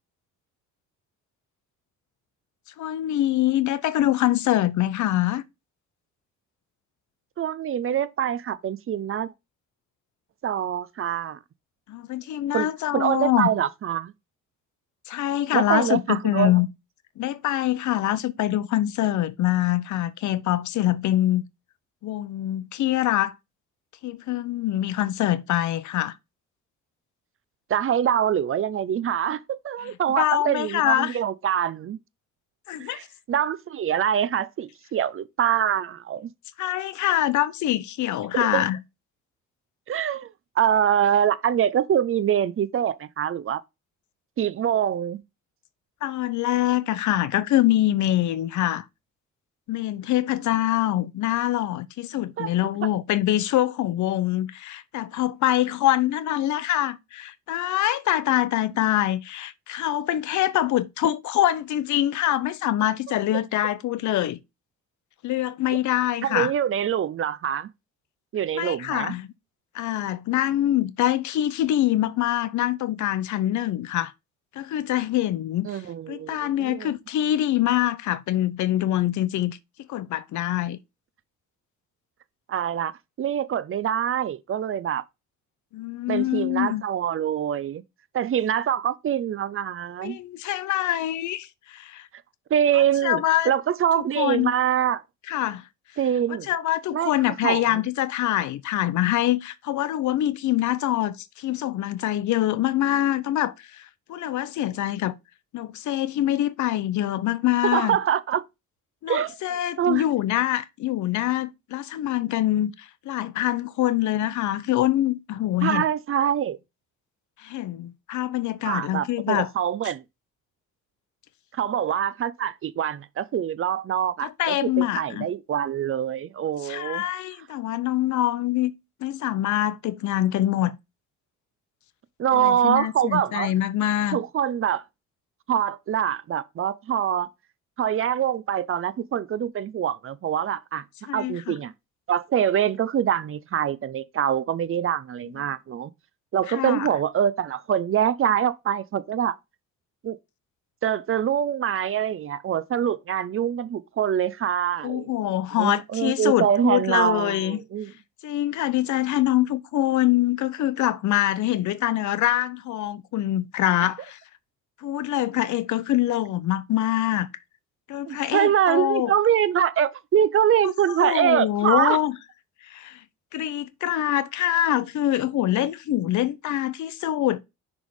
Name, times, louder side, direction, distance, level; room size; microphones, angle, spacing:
voice 1, 2.8-5.4 11.9-13.5 15.1-16.7 17.2-21.4 22.0-23.3 24.0-26.1 30.2-31.2 32.7-33.0 36.6-38.8 46.0-48.8 49.7-64.4 65.2-66.5 68.5-69.3 69.7-74.1 74.6-75.8 76.1-79.6 79.9-80.8 85.7-86.8 90.0-92.1 92.7-93.5 93.9-94.5 95.3-95.6 96.3-105.2 105.5-108.0 109.0-115.8 117.4-119.5 124.2-125.3 126.6-128.7 129.0-130.8 132.3-134.2 141.1-141.6 146.5-146.9 154.8-157.6 158.2-164.2 164.8-167.3 167.9-169.1 170.6-172.2 172.6-173.0 173.3-177.4, left 13 dB, 70° left, 0.7 m, -24 dB
voice 2, 7.4-9.3 10.4-11.4 12.5-12.7 12.9-14.1 15.5-16.5 27.7-32.0 32.8-36.3 38.3-38.6 39.9-43.6 44.4-45.2 52.4-52.5 66.2-67.7 68.3-69.1 75.6-76.9 82.5-85.0 86.1-87.8 88.1-90.2 92.5-95.0 96.0-96.5 96.9-97.7 107.6-108.4 109.1-109.4 109.8-110.0 115.6-116.6 118.6-120.0 121.5-127.0 132.2-133.5 134.1-134.8 135.5-137.3 137.8-140.8 141.1-141.7 142.1-145.9 146.3-149.3 150.0-150.2 150.8-155.1 155.6-157.9 168.1-172.0, right 9 dB, 45° right, 0.5 m, -24 dB
6.0 x 3.6 x 4.7 m
cardioid pair, 90°, 30 cm